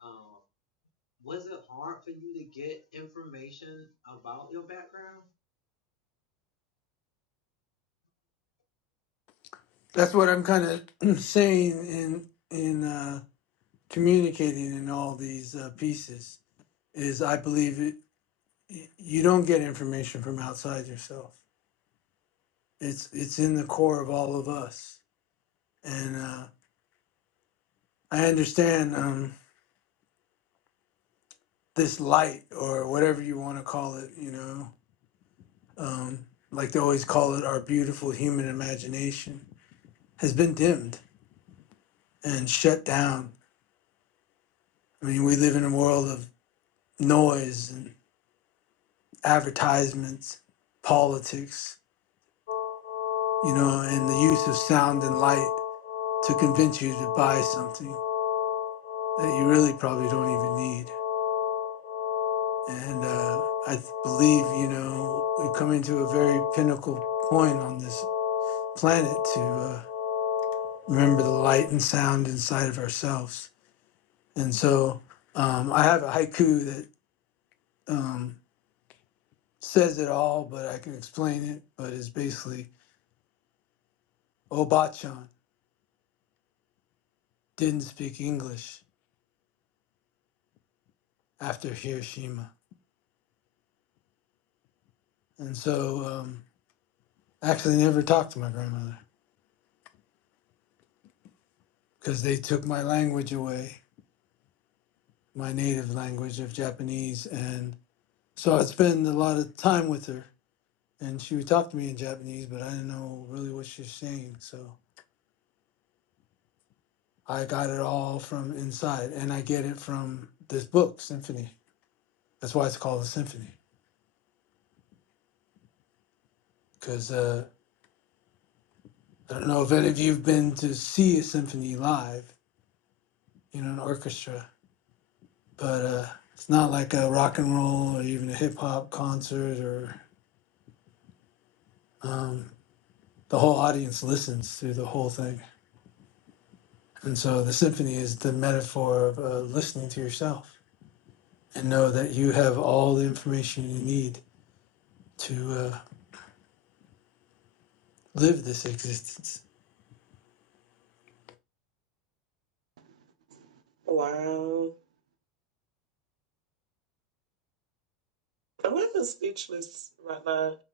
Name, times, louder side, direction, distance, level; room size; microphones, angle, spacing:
voice 1, 0.0-0.4 1.2-5.3, left 5 dB, 90° left, 0.8 m, -42 dB
voice 2, 9.9-12.2 12.5-13.2 13.9-16.4 16.9-17.9 18.7-21.3 22.8-24.9 25.8-26.5 28.1-29.3 31.8-34.7 35.8-36.2 36.5-39.4 40.2-41.0 42.2-43.3 45.0-46.3 47.0-47.9 49.2-50.4 50.8-51.7 53.4-55.5 56.2-58.0 59.2-60.8 62.7-67.0 67.3-68.1 68.8-69.9 70.9-73.5 74.4-75.0 75.3-76.8 77.9-78.3 79.6-82.6 84.5-85.3 87.6-88.8 91.4-92.5 95.4-96.4 97.4-99.0 102.0-103.8 105.4-107.7 108.4-110.3 111.0-114.7 117.3-121.5 122.4-123.5 126.8-127.5 129.3-132.2 133.5-134.5 135.6-140.0 142.0-142.5 143.3-145.5 147.0-150.5 151.5-154.2 155.2-155.8 156.1-156.3 158.1-159.4, left 12 dB, 50° left, 0.5 m, -27 dB
sound 1, 52.5-71.7, left 8 dB, 70° left, 1.4 m, -30 dB
voice 3, 163.9-164.7 168.6-170.5, right 6 dB, 80° right, 0.5 m, -29 dB
5.5 x 3.7 x 2.3 m
hypercardioid pair, 90°, 4 cm